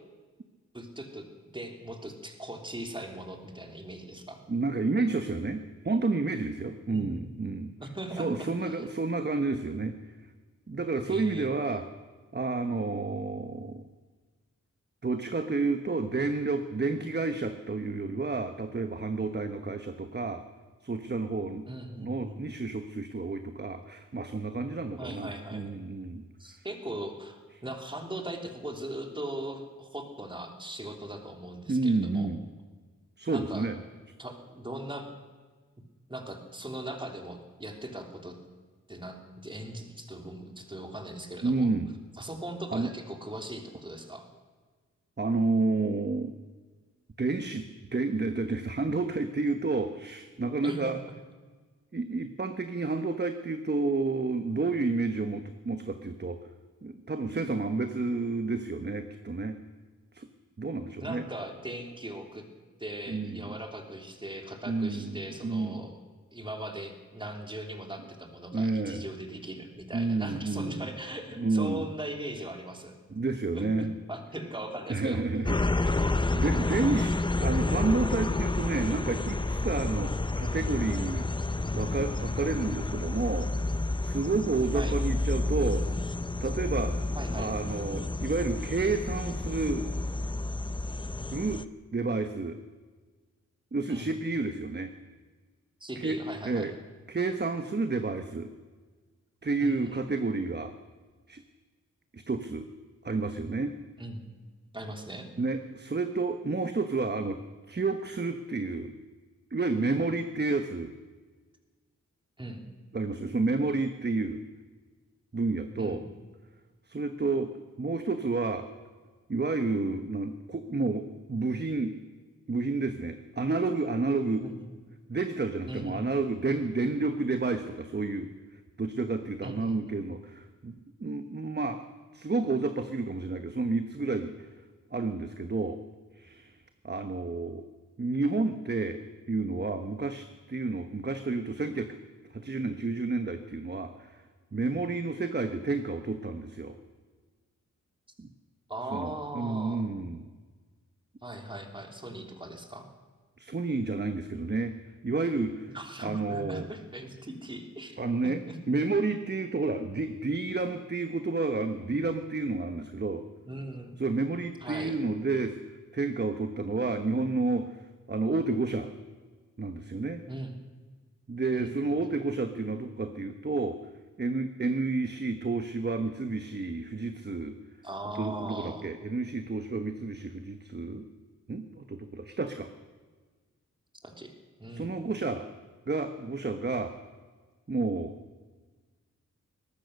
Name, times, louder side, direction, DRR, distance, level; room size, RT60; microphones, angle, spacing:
voice 1, 0.7-1.2 1.5-4.4 6.9-7.4 7.8-8.8 11.1-11.5 21.7-22.4 25.0-25.7 26.4-32.3 33.3-33.7 34.2-35.1 36.1-38.4 38.9-41.7 42.2-44.3 50.6-51.0 61.0-62.4 62.8-65.9 66.3-72.9 73.5-75.2 76.6-77.0 84.7-84.9 87.1-87.5 93.9-94.1 95.8-96.7 99.6-100.0 104.0-104.2 104.7-105.3 112.4-112.6 115.8-116.0 124.4-124.6 125.7-126.1 129.4-129.9 148.7-149.9 151.2-152.9 155.7-158.6 163.4-164.0 164.6-165.0 170.3-170.5 171.5-172.0 177.8-178.9 184.0-184.3 184.6-184.9, right 1 dB, 15° right, 4 dB, 3.1 m, -40 dB
voice 2, 4.5-7.7 8.1-9.9 10.7-11.9 12.3-13.8 15.0-20.4 20.8-21.6 22.0-26.2 31.7-32.5 33.2-33.8 41.4-42.0 42.7-42.9 45.2-46.3 47.2-47.6 47.9-51.0 51.9-56.4 56.8-59.6 60.1-60.3 60.6-61.2 63.1-63.6 64.7-65.8 68.5-69.0 69.9-70.8 71.4-71.9 73.1-73.9 74.9-81.3 81.7-83.5 84.0-85.8 86.4-86.9 87.4-89.9 91.3-91.6 91.9-92.6 93.7-94.9 96.0-96.7 97.1-98.5 99.4-100.7 101.3-101.4 102.1-102.7 103.0-103.7 105.4-107.4 107.7-108.9 109.5-110.9 112.9-114.4 115.3-116.0 116.9-117.5 117.8-118.7 119.3-121.9 122.5-124.4 125.1-128.3 128.8-130.7 131.0-131.8 132.1-134.5 134.9-135.8 136.2-136.6 136.8-137.7 138.0-142.0 142.3-144.2 144.5-146.8 148.2-148.3 148.9-150.2 153.4-154.7 155.0-155.7 156.0-156.7 158.0-158.4 158.7-163.2 164.0-165.6 165.9-167.8 168.1-168.9 169.6-170.2 171.3-173.8 174.2-177.6 178.2-181.0 181.5-182.7 184.7-185.5 185.9-186.9 187.7-188.1, right 3 dB, 35° right, 8 dB, 1.2 m, -30 dB
sound 1, 75.5-91.7, left 2 dB, 15° left, 0.8 m, -30 dB
22.5 x 19.0 x 6.6 m, 1.4 s
wide cardioid pair, 130°, 30 cm